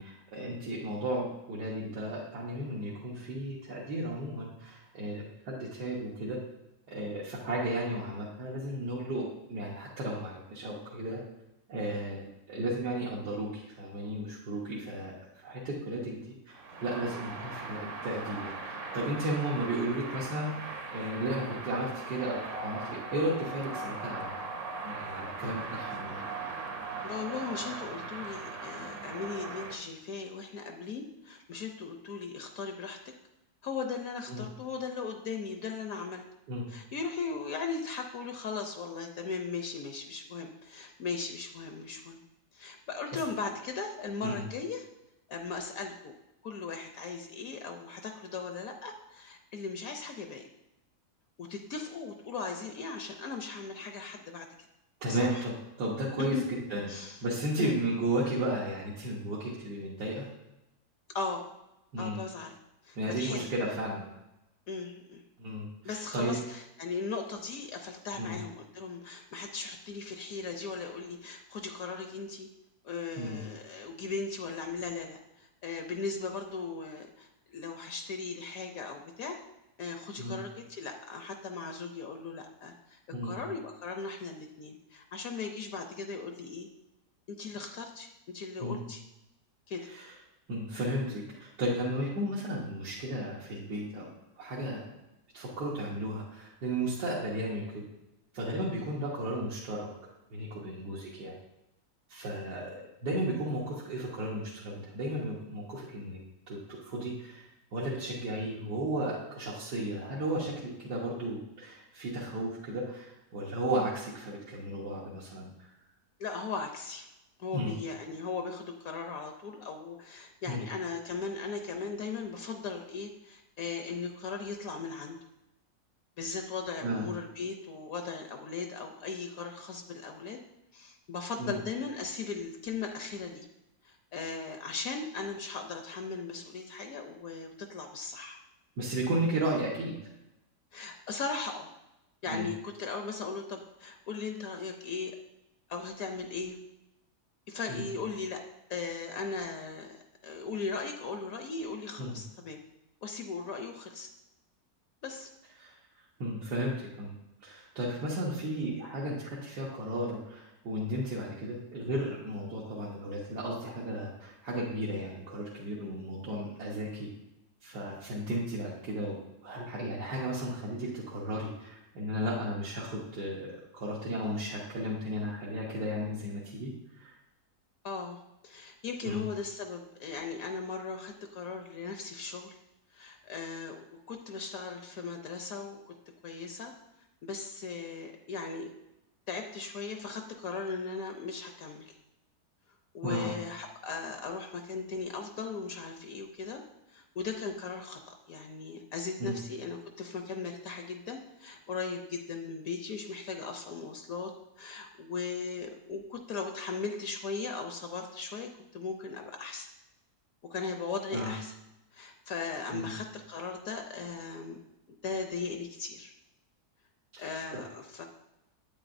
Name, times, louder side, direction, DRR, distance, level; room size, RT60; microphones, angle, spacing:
voice 1, 0.0-6.4 6.9-11.2 11.7-24.3 24.8-26.2 34.3-34.4 36.5-36.7 43.1-43.2 44.2-44.4 55.0-60.3 61.9-62.2 62.9-64.0 65.4-66.4 68.1-68.4 73.2-73.5 80.2-80.4 83.1-83.4 88.6-88.8 89.9-90.1 90.5-94.1 94.4-95.0 95.3-97.8 98.3-99.9 100.3-101.3 102.1-106.2 106.5-115.7 117.5-117.8 120.5-120.6 126.8-127.1 131.4-131.6 138.8-140.1 142.2-142.5 147.7-147.9 152.0-152.2 155.6-155.8 156.2-157.1 157.4-167.1 167.6-177.1 179.0-179.2 193.0-193.3 199.2-199.4 211.1-211.3 212.7-213.0 217.1-217.3, right 1 dB, 80° right, -6 dB, 1.7 m, -34 dB
sound 1, 16.5-29.8, right 4 dB, 55° right, 1.1 m, -39 dB
voice 2, 27.0-33.1 33.6-36.2 36.7-42.2 42.5-44.9 45.3-46.1 46.4-50.5 51.4-54.5 55.0-55.4 56.3-56.4 56.9-57.2 57.6-57.8 61.1-61.4 62.0-62.5 62.8-63.5 64.7-65.2 65.8-72.5 72.8-79.4 79.8-86.7 87.3-88.1 88.3-89.0 89.7-89.9 116.2-117.1 117.4-125.2 126.2-130.4 130.7-133.5 133.8-138.4 140.7-141.7 142.2-145.2 145.7-146.6 147.5-148.4 148.7-152.6 153.0-154.1 155.0-155.3 177.8-178.2 178.4-182.6 182.9-185.9 186.2-186.7 187.2-188.7 189.3-192.0 192.9-196.6 196.9-204.3 204.6-209.7 210.5-211.5 211.9-214.6 214.9-216.1 217.2-218.0, left 5 dB, 70° left, 4 dB, 1.0 m, -38 dB
8.9 x 8.3 x 2.6 m, 0.91 s
omnidirectional pair, 1.8 m